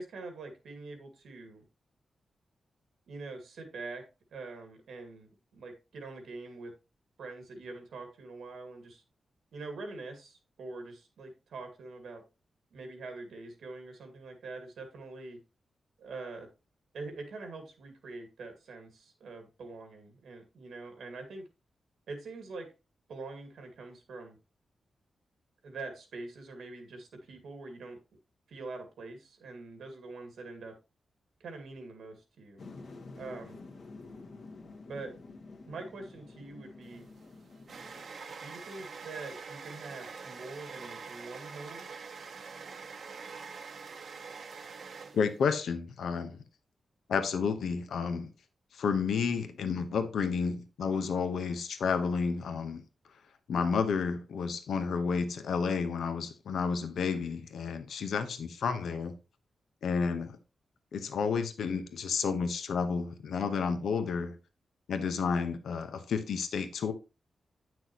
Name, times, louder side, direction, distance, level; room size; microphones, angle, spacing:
voice 1, 0.0-1.6 3.1-4.0 4.3-6.7 7.2-9.0 9.5-12.2 12.7-15.4 16.0-16.5 16.9-21.4 22.1-22.7 23.1-24.4 25.6-28.0 28.5-30.7 31.4-32.6 33.1-33.6 34.8-35.1 35.7-37.1 38.4-41.9, right 3 dB, 90° right, 2.0 m, -44 dB
sound 1, 32.6-38.1, left 3 dB, 60° left, 1.6 m, -49 dB
sound 2, 36.9-45.6, right 5 dB, 55° right, 0.9 m, -45 dB
voice 2, 45.1-46.4 47.1-48.3 48.7-52.8 53.5-59.1 59.8-60.4 60.9-64.4 64.9-66.9, left 5 dB, 90° left, 1.0 m, -31 dB
9.5 x 6.2 x 3.0 m
wide cardioid pair, 135°, 0 cm